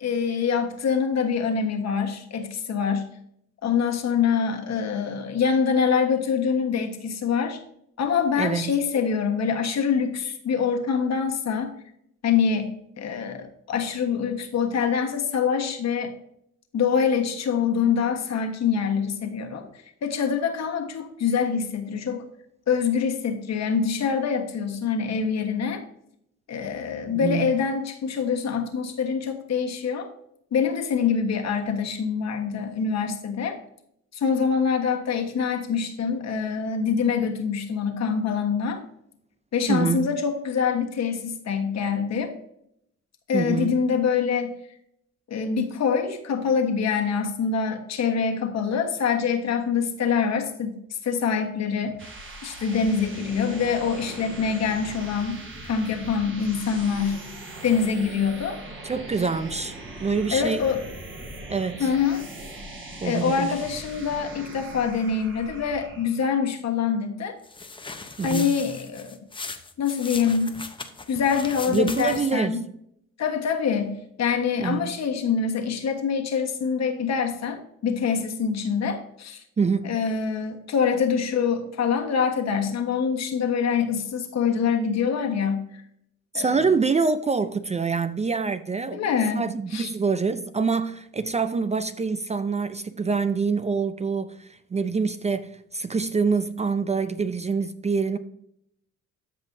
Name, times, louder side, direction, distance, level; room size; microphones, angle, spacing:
voice 1, 0.0-3.1 3.6-7.6 8.0-11.7 12.2-12.7 13.0-16.1 16.7-19.7 20.0-22.2 22.7-25.8 26.5-30.1 30.5-33.6 34.1-38.8 39.5-42.3 43.3-44.6 45.3-50.8 51.0-52.0 52.4-57.2 57.6-58.6 60.3-60.8 61.8-62.2 63.0-67.3 68.2-69.2 69.8-70.6 71.1-72.7 73.2-79.4 79.8-85.6 86.3-86.6 88.9-89.4 89.7-89.9, left 6 dB, 60° left, 1.4 m, -25 dB
voice 2, 8.4-8.8 27.1-27.5 39.7-40.1 43.3-43.7 58.8-60.7 61.5-61.9 63.0-63.6 68.2-68.6 71.7-72.7 74.6-74.9 79.6-80.0 86.3-89.0 89.4-98.2, right 5 dB, 20° right, 0.4 m, -26 dB
sound 1, 51.7-66.3, right 2 dB, 40° right, 2.3 m, -40 dB
sound 2, 67.4-72.4, left 3 dB, 15° left, 0.8 m, -38 dB
13.0 x 5.2 x 2.7 m
cardioid pair, 90°, 30 cm